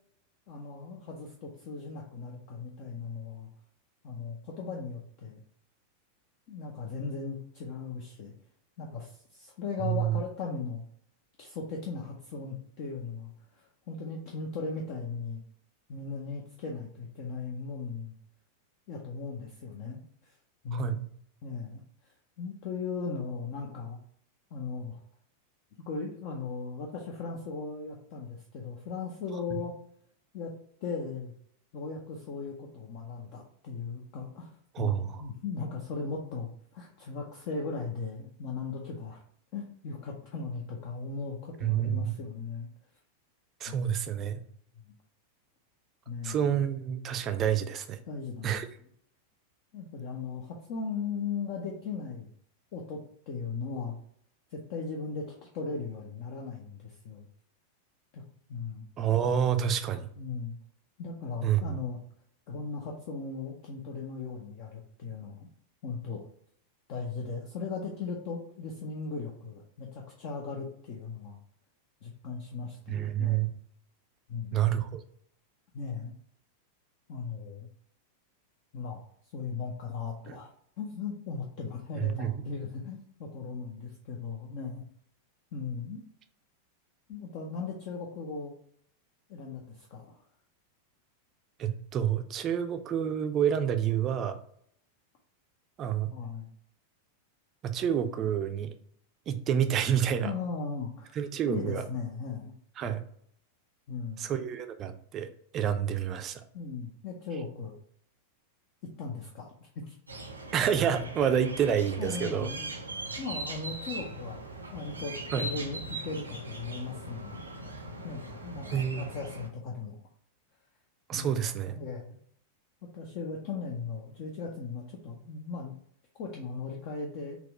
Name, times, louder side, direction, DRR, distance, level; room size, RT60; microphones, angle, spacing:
voice 1, 0.5-3.5 4.0-5.4 6.5-8.3 8.8-10.8 11.4-15.4 15.9-18.1 18.9-20.3 20.6-21.0 21.4-21.8 22.4-24.0 24.5-25.0 25.9-29.7 30.3-30.5 30.8-31.3 31.7-39.2 39.5-42.7 43.7-43.9 44.8-44.9 46.1-46.4 48.1-48.6 49.7-52.3 52.7-54.0 54.5-57.3 58.1-58.2 58.5-58.9 60.2-60.5 61.0-62.0 62.5-65.5 65.8-66.2 66.9-71.4 72.0-73.5 74.3-74.6 75.7-76.1 77.1-77.7 78.7-79.0 79.3-80.5 80.8-84.8 85.5-86.0 87.1-88.5 89.3-90.2 96.1-96.5 100.2-101.2 101.5-102.5 103.9-104.3 106.5-107.8 108.9-109.9 110.9-111.1 112.0-112.7 113.2-117.4 118.0-120.0 121.1-122.2 122.9-125.7 126.2-127.4, left 4 dB, 45° left, 0 dB, 0.6 m, -38 dB
voice 2, 9.8-10.2 20.7-21.0 29.5-29.6 34.7-35.2 41.6-42.2 43.6-44.4 46.2-48.0 48.4-48.7 59.0-60.0 61.4-61.8 72.9-73.5 74.5-75.0 82.0-82.5 91.6-94.4 95.8-96.1 97.6-98.7 99.3-100.3 101.2-101.8 102.8-103.0 104.2-105.3 105.5-106.4 110.5-112.5 115.3-115.5 118.7-119.1 121.1-121.8, right 9 dB, 30° right, 8 dB, 0.5 m, -28 dB
sound 1, 110.1-119.5, right 2 dB, 80° right, 0.6 m, -40 dB
4.2 x 2.3 x 3.9 m, 0.65 s
figure-of-eight pair, 90°, 0 cm